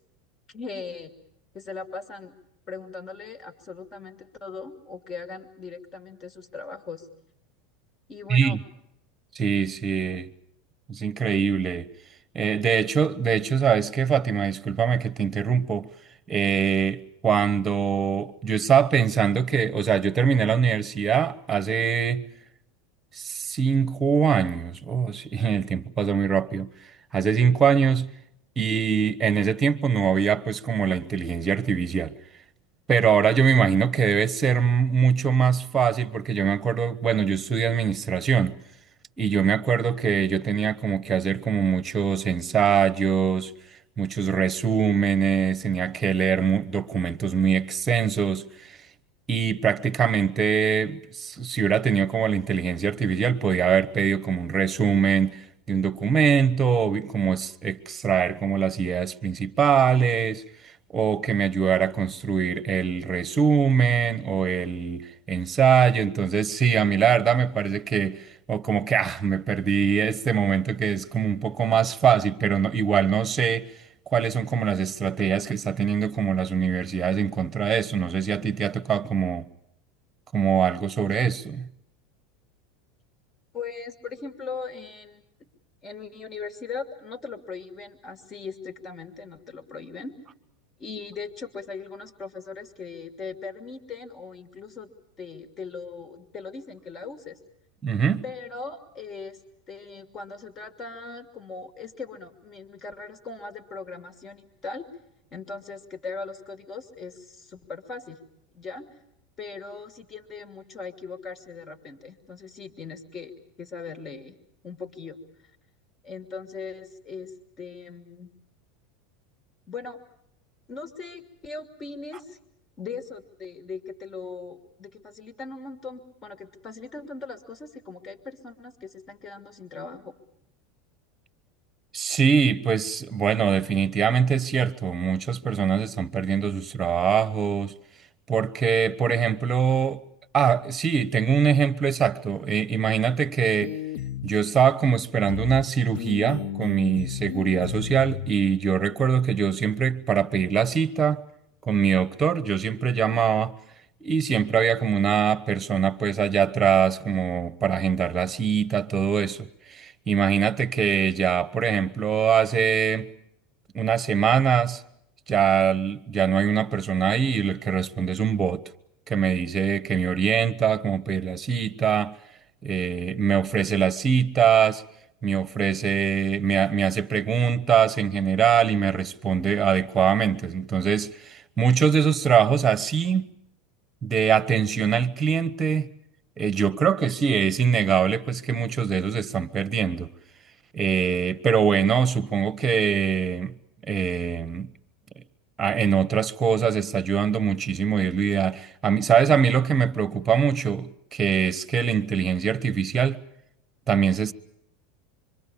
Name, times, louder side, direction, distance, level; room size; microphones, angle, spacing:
voice 1, 0.5-1.1 1.5-2.3 2.7-7.1 8.1-8.6 83.5-85.2 85.8-90.1 90.8-94.9 95.2-97.4 98.2-99.4 99.7-104.9 105.3-108.2 108.5-108.9 109.4-114.3 114.6-115.2 116.0-118.3 119.7-120.0 120.7-122.4 122.8-130.1, left 4 dB, 30° left, 2.8 m, -39 dB
voice 2, 8.3-8.6 9.3-10.3 10.9-11.9 12.3-15.9 16.3-22.2 23.1-26.7 27.1-28.1 28.6-32.1 32.9-38.6 39.2-43.5 44.0-48.8 49.3-60.4 60.9-73.7 74.1-79.4 80.3-81.7 97.8-98.2 131.9-137.7 138.3-140.0 140.3-143.8 144.2-151.2 151.6-153.5 154.0-163.1 163.7-164.8 165.3-168.6 169.1-172.2 172.6-174.8 175.2-183.2 184.0-185.9 186.4-190.1 190.7-193.6 193.9-194.7 195.6-203.2 203.9-204.3, right 7 dB, 25° right, 1.3 m, -23 dB
sound 1, 143.6-144.3 145.3-145.6 145.9-148.3, left 10 dB, 75° left, 0.9 m, -32 dB
25.5 x 24.5 x 7.1 m
supercardioid pair, 110°, 0 cm